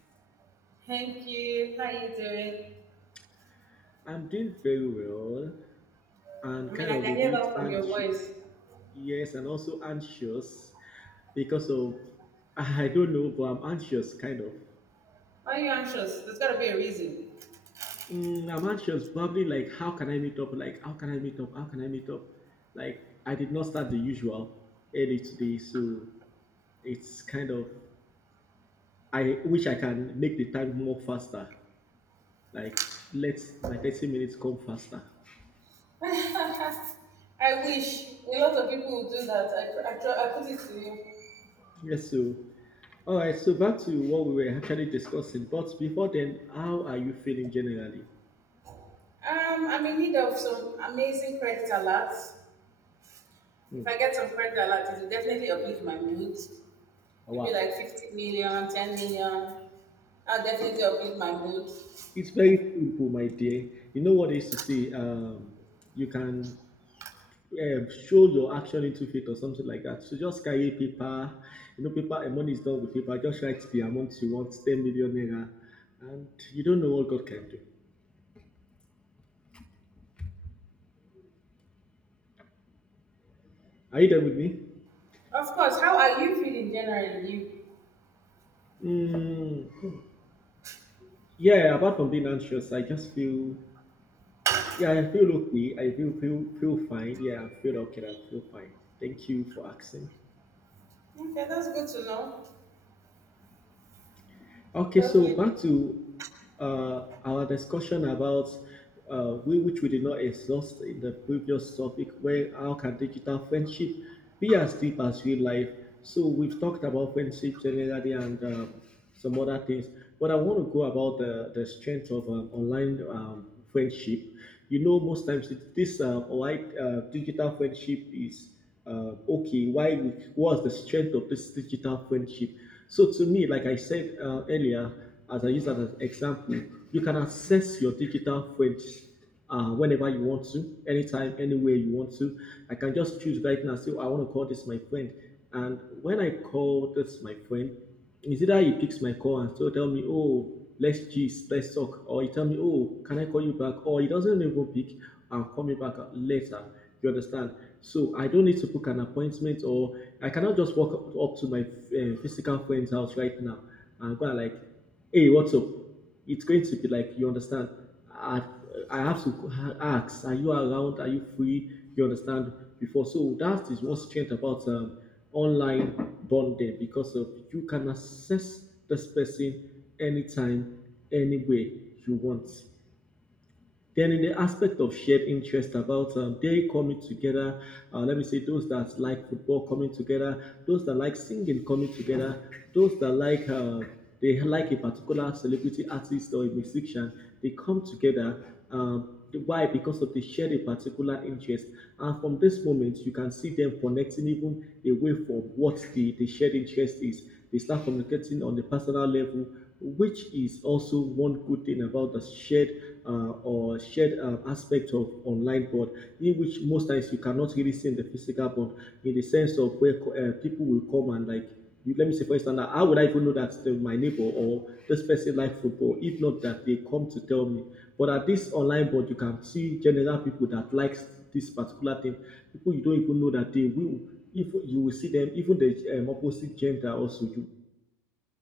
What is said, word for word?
Thank you. How you doing? I'm doing very well and I mean, kind I of can a hear bit that from your anxious. voice. Yes, and also anxious because of I don't know, but I'm anxious kind of. Why are you anxious? There's got to be a reason. Mm, I'm anxious, probably like how can I meet up? Like how can I meet up? How can I meet up? Like I did not start the usual early today, so it's kind of I wish I can make the time more faster. Like let my thirty minutes come faster. I wish a lot of people would do that. I, I, try, I put it to you. Yes, so all right, so back to what we were actually discussing. But before then, how are you feeling generally? Um, I'm in need of some amazing credit alerts. If I get some credit alerts, it will definitely uplift my mood. Oh, Maybe wow, like fifty million, ten million. I'll definitely uplift my mood. it's very simple, my dear. You know what they used to say? Um, you can um, show your action into faith or something like that. So just carry paper. You know, paper and money is done with paper. Just write the amount you want, ten million naira, and you don't know what God can do. Are you there with me? Of course, how are you feeling generally? You Mm, yeah, apart from being anxious, I just feel yeah, I feel okay. I feel feel feel fine. Yeah, I feel okay. I feel fine. Thank you for asking. okay? That's good to know. Okay, so back Okay. to uh, our discussion about uh, we, which we did not exhaust in the previous topic, where how can digital friendship be as deep as real life? So we've talked about friendship generally and um, some other things, but I want to go about the, the strength of um, online um, friendship. You know, most times it, this uh, online uh, digital friendship is uh, okay. Why? What's the strength of this digital friendship? So to me, like I said uh, earlier, as I use that as an example, you can access your digital friends uh, whenever you want to, anytime, anywhere you want to. I can just choose right now, say, "Oh, I want to call this my friend." And when I call this my friend, it's either he picks my call and still tell me, "Oh, let's gist, let's talk," or he tell me, "Oh, can I call you back?" Or he doesn't even pick and call me back later. You understand? So I don't need to book an appointment, or I cannot just walk up, up to my uh, physical friend's house right now and go and like, "Hey, what's up?" It's going to be like, you understand? I, I have to ha- ask, "Are you around? Are you free?" You understand? Before, so that is one strength about um, online bonding because of you can access this person anytime, anywhere you want. Then in the aspect of shared interest about um, they coming together, uh, let me say those that like football coming together, those that like singing coming together, those that like uh, they like a particular celebrity artist or a musician, they come together. Um, why? Because of they share a particular interest, and from this moment you can see them connecting even away from what the, the shared interest is. They start communicating on the personal level, which is also one good thing about the shared uh, or shared uh, aspect of online bond, in which most times you cannot really see in the physical bond, in the sense of where uh, people will come and like. You, let me say, for instance, now, how would I even know that the, my neighbor or this person like football if not that they come to tell me? But at this online board, you can see general people that likes this particular thing. People you don't even know that they will. If you will see them, even the um, opposite gender also, you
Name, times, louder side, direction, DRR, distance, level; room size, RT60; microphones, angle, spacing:
voice 1, 0.9-2.6 6.3-8.3 15.4-17.1 17.8-18.1 32.7-32.9 33.6-33.8 36.0-36.8 37.4-41.0 41.6-41.7 48.7-48.8 49.2-52.3 53.8-56.5 57.4-59.5 60.3-62.1 85.3-87.5 90.6-90.8 94.5-94.8 98.1-98.2 101.1-102.3 105.0-105.3 109.1-109.2, right 6 dB, 35° right, 6 dB, 7.4 m, -29 dB
voice 2, 4.1-5.5 6.4-8.0 9.0-10.5 10.8-11.1 11.4-11.9 12.6-14.5 18.1-22.2 22.8-22.9 23.3-24.5 24.9-26.0 26.8-27.6 29.1-31.5 32.5-32.7 33.1-35.0 35.3-35.4 41.8-42.4 43.1-48.0 53.7-53.9 57.3-57.5 62.2-63.6 63.9-65.5 66.0-66.5 67.5-75.5 76.0-77.5 83.9-84.5 88.8-90.0 91.4-93.6 94.8-98.7 99.0-100.1 104.7-105.9 106.6-108.8 109.1-113.9 114.4-115.7 116.0-118.7 119.2-119.9 120.2-123.4 123.7-128.4 128.9-134.9 135.3-136.6 136.9-139.0 139.5-145.1 145.5-147.7 148.2-150.5 150.8-156.6 157.0-157.5 157.8-159.9 160.2-161.7 161.9-163.6 164.0-164.5 165.1-165.7 166.3-167.7 168.1-171.6 172.0-172.5 172.9-174.9 175.3-177.3 177.5-178.6 178.9-179.6 180.0-180.7 181.1-181.7 182.1-182.6 184.0-193.9 194.2-197.1 197.4-198.4 198.7-199.0 199.3-204.6 204.8-207.2 207.5-209.5 209.8-212.7 213.1-221.4 221.9-224.6 224.9-227.6 228.0-231.0 231.3-232.4 232.7-234.0 234.3-237.5, left 2 dB, 10° left, 7 dB, 1.8 m, -28 dB
28.5 x 23.5 x 5.2 m, 0.93 s
hypercardioid pair, 95°, 9 cm